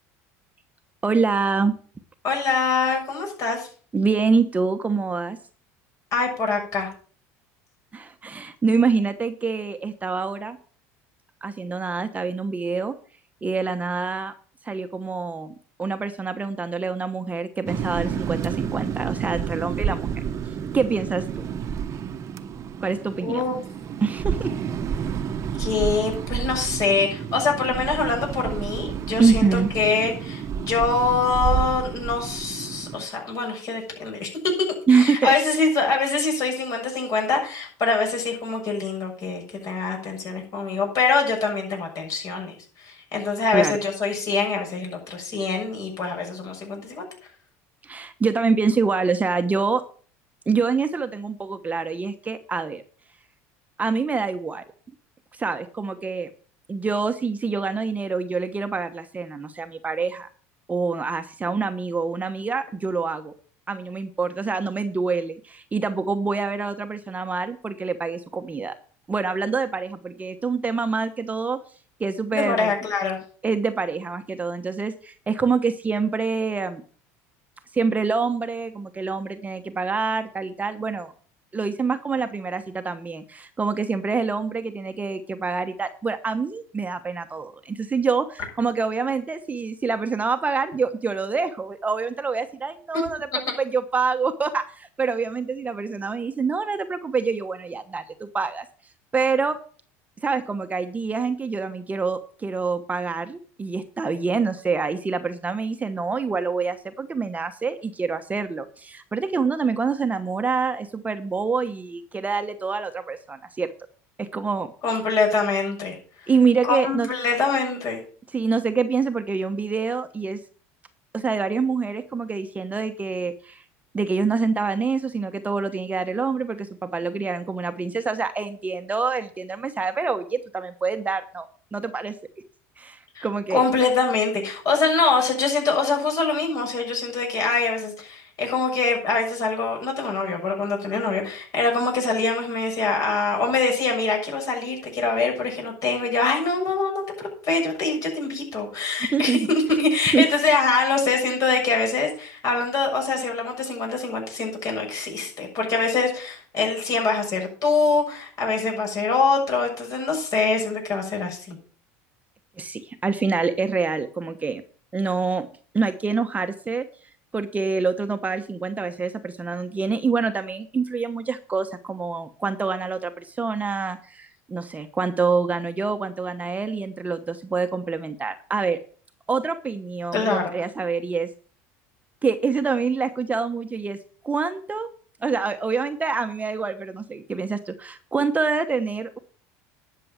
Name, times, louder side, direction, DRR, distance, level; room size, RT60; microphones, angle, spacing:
voice 1, 1.0-1.7 3.9-5.4 7.9-10.6 11.4-12.9 13.4-14.3 14.6-15.5 15.8-20.2 20.7-21.4 22.8-23.4 24.0-24.5 29.2-29.7 34.9-35.7 43.5-43.8 47.8-49.8 50.5-52.8 53.8-54.6 55.3-56.3 56.7-60.3 60.7-63.3 63.7-68.7 69.1-71.6 72.0-72.7 73.4-76.8 77.7-81.1 81.5-93.2 93.6-98.6 99.1-99.6 100.2-113.7 114.2-114.7 116.3-117.1 118.3-120.4 121.1-123.6 123.9-132.2 132.8-133.7 149.0-149.5 150.1-150.3 162.6-164.6 164.9-165.5 165.7-166.8 167.3-178.8 179.3-181.3 182.2-184.0 184.2-184.9 185.2-189.2, right 4 dB, 20° right, 8 dB, 1.1 m, -26 dB
voice 2, 2.2-3.7 6.1-6.9 23.2-23.6 25.6-47.1 72.3-73.2 114.8-116.0 116.6-118.0 133.2-147.0 147.4-161.6 180.1-180.5, left 4 dB, 50° left, 2 dB, 6.9 m, -24 dB
sound 1, 17.7-33.0, right 8 dB, 40° right, 1.0 m, -30 dB
11.0 x 6.9 x 7.5 m, 0.43 s
supercardioid pair, 95°, 7 cm